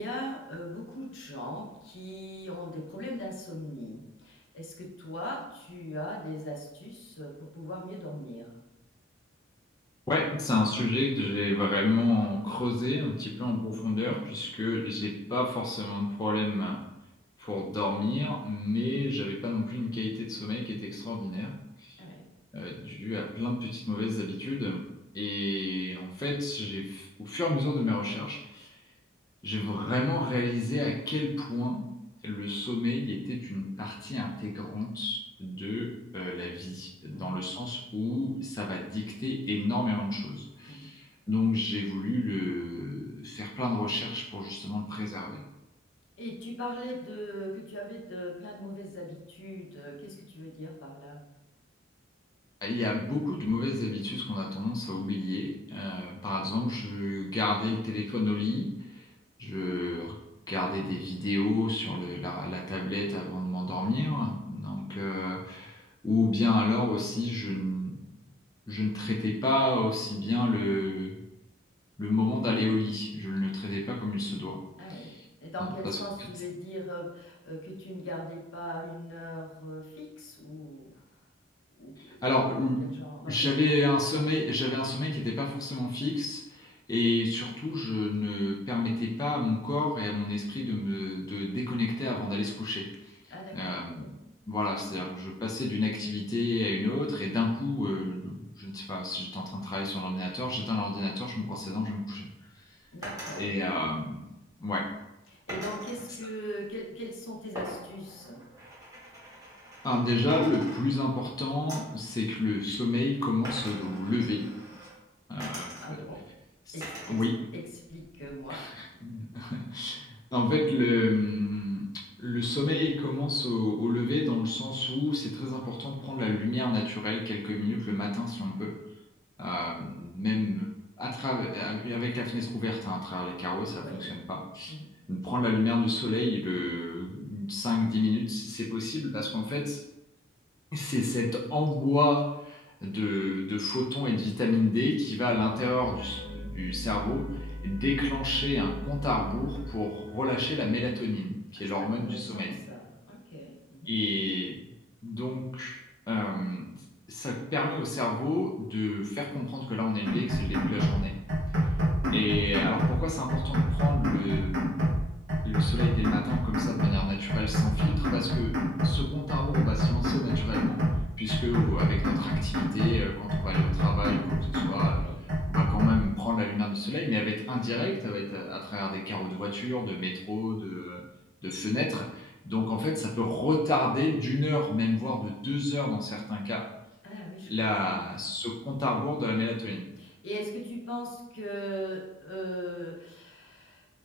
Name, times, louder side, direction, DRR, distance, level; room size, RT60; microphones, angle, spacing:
voice 1, 0.0-8.6 22.0-22.2 37.1-37.4 40.6-40.9 46.2-51.2 61.8-62.1 74.8-75.1 75.4-80.9 81.8-82.4 82.8-83.7 93.3-94.1 94.9-95.0 102.9-103.7 105.3-108.4 115.8-116.3 116.7-117.2 117.5-117.6 117.9-118.7 119.2-119.3 133.8-134.2 134.7-134.9 151.5-153.9 174.9-175.2 187.0-187.5 187.8-188.1 190.0-193.9, equal, 80° left, -2 dB, 0.7 m, -40 dB
voice 2, 10.1-16.8 17.4-21.5 21.8-22.0 22.5-24.8 25.1-28.8 29.4-31.8 32.2-45.4 52.6-59.1 59.4-60.2 60.5-67.9 68.7-71.2 72.0-74.6 74.9-75.2 75.6-76.0 82.2-82.8 83.3-93.2 93.5-94.1 94.5-102.3 103.3-104.3 104.6-104.8 109.8-114.4 115.3-116.0 117.1-117.3 118.5-121.9 122.2-128.7 129.4-130.7 131.0-134.7 135.1-139.8 140.7-152.6 153.9-154.7 155.0-155.8 156.1-156.8 157.1-161.1 162.1-164.9 165.4-168.5 168.8-170.8 171.2-181.0 181.4-186.6 187.5-189.9, left 2 dB, 20° left, -2 dB, 0.3 m, -30 dB
sound 1, 103.0-103.5 105.5-106.1 107.6-110.0 110.3-111.3 111.7-112.0 113.4-114.9 115.4-116.1 116.8-117.3 117.7-118.5, equal, 20° right, 0.8 m, -42 dB
sound 2, 145.3-150.8, equal, 55° left, 0.9 m, -39 dB
sound 3, 160.1-161.0 161.3-163.0 163.3-165.0 165.3-167.0 167.3-169.0 169.3-171.0 171.3-173.0 173.3-175.0 175.3-176.1, equal, 75° right, 0.6 m, -27 dB
3.4 x 3.1 x 2.3 m, 0.93 s
head